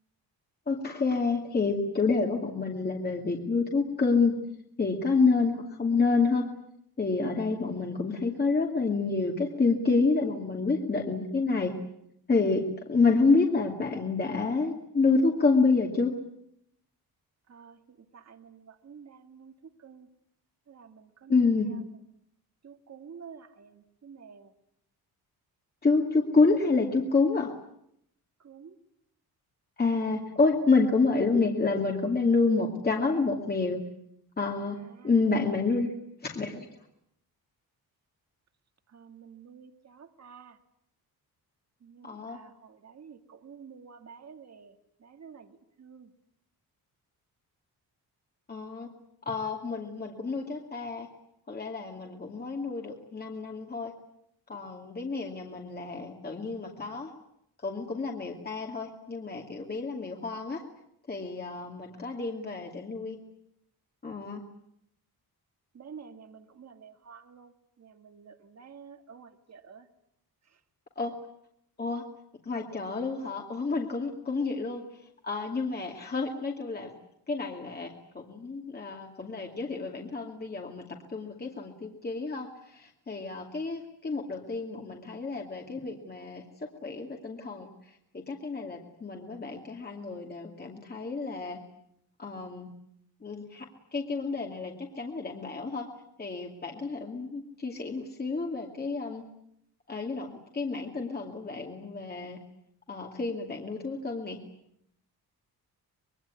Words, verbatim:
OK, thì chủ đề của bọn mình là về việc nuôi thú cưng thì có nên hoặc không nên ha. Thì ở đây bọn mình cũng thấy có rất là nhiều cái tiêu chí để bọn mình quyết định cái này. Thì mình hông biết là bạn đã nuôi thú cưng bao giờ chưa? Ờ, hiện tại mình vẫn đang nuôi thú cưng, tức là mình có nuôi, Ừm. a, một chú cún với lại một chú mèo. Chú chú cún hay là chú cún ạ? Cún. À, ôi, mình cũng vậy luôn nè, là mình cũng đang nuôi một chó và một mèo. Ờ, À, ừm, bạn bạn nuôi bạn nuôi chó Ờ, mình nuôi chó ta. Nhưng Ờ. mà hồi đấy thì cũng mua bé về, bé rất là dễ thương. Ờ, ờ, mình mình cũng nuôi chó ta, thật ra là mình cũng mới nuôi được năm năm thôi, còn bé mèo nhà mình là tự nhiên mà có, cũng cũng là mèo ta thôi, nhưng mà, kiểu, bé là mèo hoang á, thì, ờ, mình có đem về để nuôi. Ờ. Bé mèo nhà mình cũng là mèo hoang luôn, nhà mình lượm bé ở ngoài chợ á. Ồ, ủa, ngoài chợ luôn hả? Ủa, mình cũng cũng vậy luôn. Ờ, nhưng mà thôi, nói chung là cái này là cũng, ờ, cũng là giới thiệu về bản thân, bây giờ bọn mình tập trung vào cái phần tiêu chí ha. Thì, ờ, cái cái mục đầu tiên bọn mình thấy là về cái việc mà sức khỏe và tinh thần, thì chắc cái này là mình với bạn cả hai người đều cảm thấy là, ờm, ừm, h cái cái vấn đề này là chắc chắn là đảm bảo ha. Thì bạn có thể chia sẻ một xíu về cái, ưm, ờ, you know, cái mảng tinh thần của bạn về, ờ, khi mà bạn nuôi thú cưng nè?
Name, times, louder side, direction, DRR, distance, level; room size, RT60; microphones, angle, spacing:
voice 1, 0.7-4.3 4.8-6.4 7.0-11.7 12.3-16.1 21.3-21.7 25.8-27.5 29.8-33.8 34.4-34.8 35.0-35.9 36.2-36.9 42.0-42.4 48.5-48.9 49.2-51.1 51.5-53.9 54.5-57.1 57.6-60.6 61.1-63.2 64.0-64.4 71.0-71.2 71.8-72.0 72.4-76.9 77.3-86.4 86.8-91.6 92.2-92.7 93.2-95.9 96.2-99.2 99.9-102.4 102.9-104.4, left 4 dB, 25° left, 1 dB, 2.4 m, -28 dB
voice 2, 17.5-20.1 20.7-21.8 22.6-24.5 28.4-28.8 34.8-35.1 38.9-40.6 41.8-46.1 61.9-62.3 65.7-69.9 70.4-70.6, right 6 dB, 45° right, 8 dB, 2.1 m, -50 dB
25.0 x 22.0 x 9.6 m, 0.75 s
wide cardioid pair, 160°, 38 cm